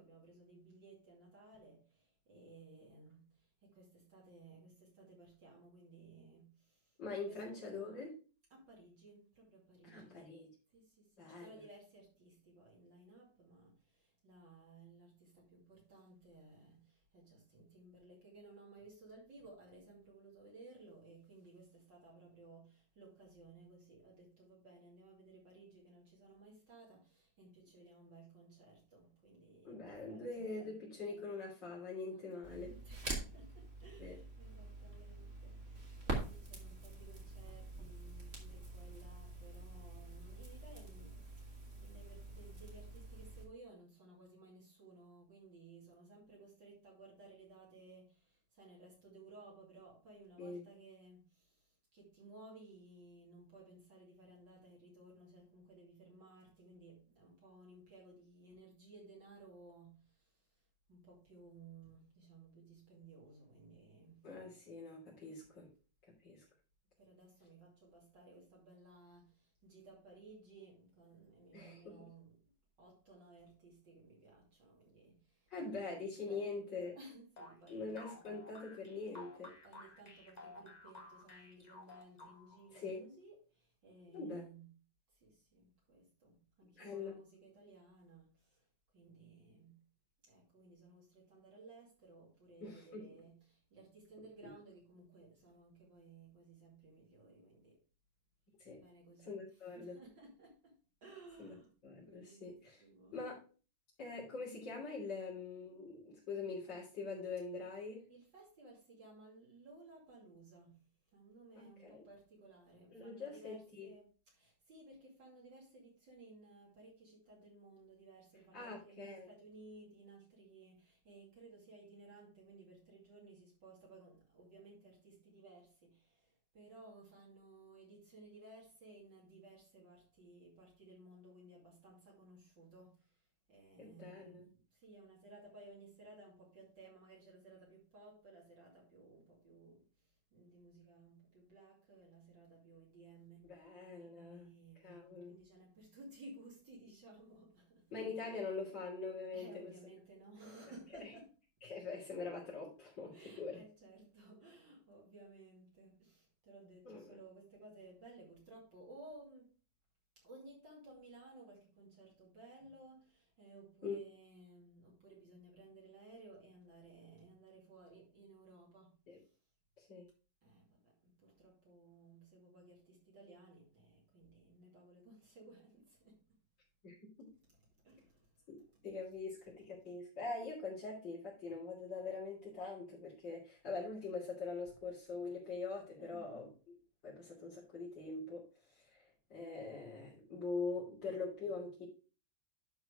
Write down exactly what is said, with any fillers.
Abbiamo preso dei biglietti a Natale e, e quest'estate, quest'estate partiamo, quindi... Ma in Francia dove? A Parigi, proprio a Parigi. A Parigi. Sì, sì, sì. Ci sono diversi artisti poi in line-up, ma l'artista più importante è, è Justin Timberlake, che non ho mai visto dal vivo, avrei sempre voluto vederlo e quindi questa è stata proprio l'occasione, così ho detto va bene, andiamo a vedere Parigi che non ci sono mai stata e in più ci vediamo un bel concerto, quindi... Beh, due, due piccioni con una fava, niente male. Sì. Degli artisti che seguo io non suona quasi mai nessuno, quindi sono sempre costretta a guardare le date, sai, nel resto d'Europa, però poi una volta che, che ti muovi non puoi pensare di fare andata e ritorno, cioè comunque devi fermarti, quindi è un po' un impiego di energie e denaro un po' più, diciamo, più dispendioso, quindi... Ah sì, no, capisco, capisco. Per adesso mi faccio bastare questa bella gita a Parigi, con, mi vengono otto nove artisti che mi piacciono, quindi... Eh beh, dici niente, sì, non è scontato per niente. Ogni tanto qualche gruppetto, sai, indipendenti in giro, sì. Così. E, Vabbè. Sì, sì, questo. Anche con la musica italiana, quindi... Ecco, quindi sono costretta ad andare all'estero, oppure vedere gli artisti underground che comunque sono anche poi quasi sempre i migliori, quindi... Sì, bene così. Sono d'accordo. Sono d'accordo, sì. Ma eh, come si chiama il, um, scusami, il festival dove andrai? Il festival si chiama Lollapalooza, ha un nome okay. un po' particolare. L'ho già diverse... sentito. Sì, perché fanno diverse edizioni in parecchie città del mondo diverse, fanno ah, anche okay. negli Stati Uniti, in altri, e credo sia itinerante, quindi per tre giorni si sposta, poi con ovviamente artisti diversi. Però fanno edizioni diverse in diverse parti, parti del mondo, quindi è abbastanza conosciuto. Eh, che bello! Sì, è una serata, poi ogni serata è un po' più a tema, magari c'è la serata più pop, la serata più, un po' più di musica un po' più black e la serata più E D M. Bella, e, cavolo! Quindi ce n'è per tutti i gusti, diciamo. Ma in Italia non lo fanno, ovviamente? Eh, ovviamente no. Ok, che beh, sembrava troppo, figure. Eh, certo, ovviamente. Te l'ho detto, solo queste cose belle purtroppo, o ogni tanto a Milano qualche concerto bello, eh, oppure, mm. oppure bisogna prendere l'aereo e andare, andare fuori in Europa. Sì. sì. Eh, vabbè, purtroppo seguo pochi artisti italiani e quindi ne pago le conseguenze. Ti capisco, ti capisco. Eh, io concerti infatti non vado da veramente tanto perché, vabbè, l'ultimo è stato l'anno scorso Wile Peyote, però poi è passato un sacco di tempo. Eh, boh, per lo più anche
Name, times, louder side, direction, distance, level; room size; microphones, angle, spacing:
voice 1, 0.0-7.0 7.3-8.0 8.5-10.2 10.7-30.8 31.9-64.2 65.4-65.5 67.0-72.5 72.8-75.9 76.3-76.5 76.8-77.9 79.6-84.7 85.1-88.7 88.9-89.8 90.2-97.8 98.7-103.2 108.1-110.8 111.1-143.7 144.0-148.3 149.3-151.4 153.1-159.5 160.2-169.4 170.4-176.4 177.8-178.3 186.0-186.5, right 2 dB, 65° right, 3.3 m, -58 dB
voice 2, 7.0-8.1 9.8-10.5 11.2-11.6 29.6-32.7 34.0-34.2 50.4-50.6 64.2-65.7 66.0-66.4 71.5-71.9 75.5-76.9 77.7-79.5 82.7-83.0 84.1-84.4 86.8-87.1 92.6-93.0 98.6-98.8 99.2-99.9 101.4-101.5 101.8-102.8 103.1-103.4 104.0-108.0 111.5-112.0 112.9-113.9 118.5-119.3 133.8-134.5 143.4-144.5 144.8-145.3 147.9-149.7 151.6-153.6 156.8-157.1 163.8-164.0 169.1-169.2 169.8-170.0 176.8-176.9 178.5-178.6 178.8-186.7 187.0-188.4 188.7-191.9, left 4 dB, 65° left, 3.9 m, -44 dB
Crackle, 32.4-43.4, right 2 dB, 40° right, 2.7 m, -46 dB
sound 1, 77.4-82.7, left 2 dB, 20° left, 1.7 m, -54 dB
11.5 x 4.6 x 4.8 m
omnidirectional pair, 2.1 m